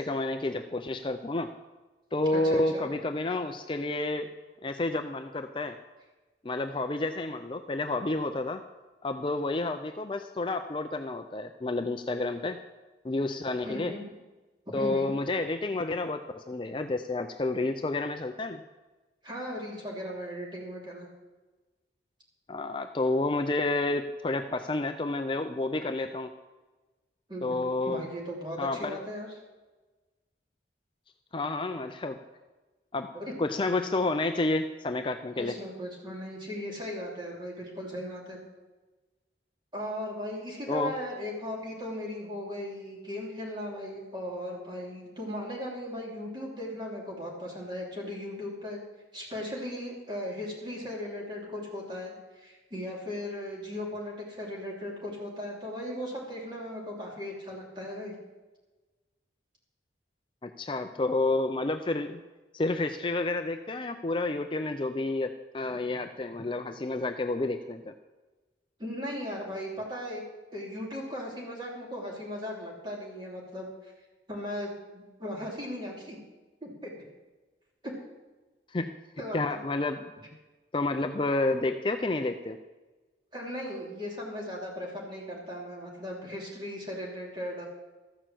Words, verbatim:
समझने की जब कोशिश करता हूँ ना, अच्छा, तो अच्छा। कभी-कभी ना उसके लिए ऐसे ही जब मन करता है, मतलब हॉबी जैसा ही मान लो, पहले हॉबी होता था, अब वही हॉबी को बस थोड़ा अपलोड करना होता है, मतलब इंस्टाग्राम पे व्यूज आने के हुँ, लिए। हुँ। हुँ, तो हुँ। मुझे एडिटिंग वगैरह बहुत पसंद है यार, जैसे आजकल रील्स वगैरह में चलता है ना। हाँ, रील्स वगैरह में एडिटिंग वगैरह। आ, तो वो मुझे थोड़े पसंद है, तो मैं वो वो भी कर लेता हूँ। हुँ, हुँ। तो भाई ये तो बहुत हाँ अच्छी पर, बात है यार। हाँ हाँ मतलब अब कुछ ना कुछ तो होना ही चाहिए समय काटने के कुछ लिए। ना कुछ होना ही चाहिए, सही बात है यार भाई, बिल्कुल सही बात है। और भाई इसी तो तरह यार एक हॉबी तो मेरी हो गई गेम खेलना भाई। और भाई तू मानेगा नहीं भाई, यूट्यूब देखना मेरे को बहुत पसंद है एक्चुअली। यूट्यूब पे स्पेशली हिस्ट्री से रिलेटेड कुछ होता है या फिर जियो पॉलिटिक्स से रिलेटेड कुछ होता है, तो भाई वो सब देखने में मेरे को काफी अच्छा लगता है भाई। अच्छा, तो मतलब फिर सिर्फ हिस्ट्री वगैरह देखते हो या पूरा यूट्यूब में जो भी अ, ये आते हैं, मतलब हंसी मजाक के, वो भी देख लेते हो? नहीं यार भाई, पता है यूट्यूब का हंसी मजाक मेरे को हंसी मजाक लगता नहीं है, मतलब मैं हंसी नहीं आती। क्या तो मतलब, तो मतलब अ, देखते हो कि नहीं देखते हो? नहीं, ये सब मैं ज्यादा प्रेफर नहीं करता। मैं मतलब हिस्ट्री से रिलेटेड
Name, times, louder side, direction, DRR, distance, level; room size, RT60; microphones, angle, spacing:
voice 1, 0.0-1.5 2.1-4.3 4.6-5.8 6.4-8.6 9.0-12.6 13.0-13.9 14.7-18.6 22.5-26.3 27.4-28.0 28.6-29.0 31.3-32.2 32.9-33.1 33.4-35.5 40.7-40.9 60.4-62.2 62.5-67.9 78.7-79.0 79.3-80.1 80.7-82.6, left 2 dB, 30° left, 7 dB, 0.5 m, -30 dB
voice 2, 2.3-2.8 13.6-14.0 14.6-15.1 19.2-21.1 27.3-29.3 33.1-33.3 35.3-38.4 39.7-48.8 49.1-58.1 68.8-70.2 70.5-73.7 74.3-76.2 76.6-76.9 77.8-77.9 79.2-79.6 83.3-87.6, left 1 dB, 25° right, -3 dB, 3.3 m, -37 dB
13.5 x 6.5 x 7.7 m, 1.2 s
head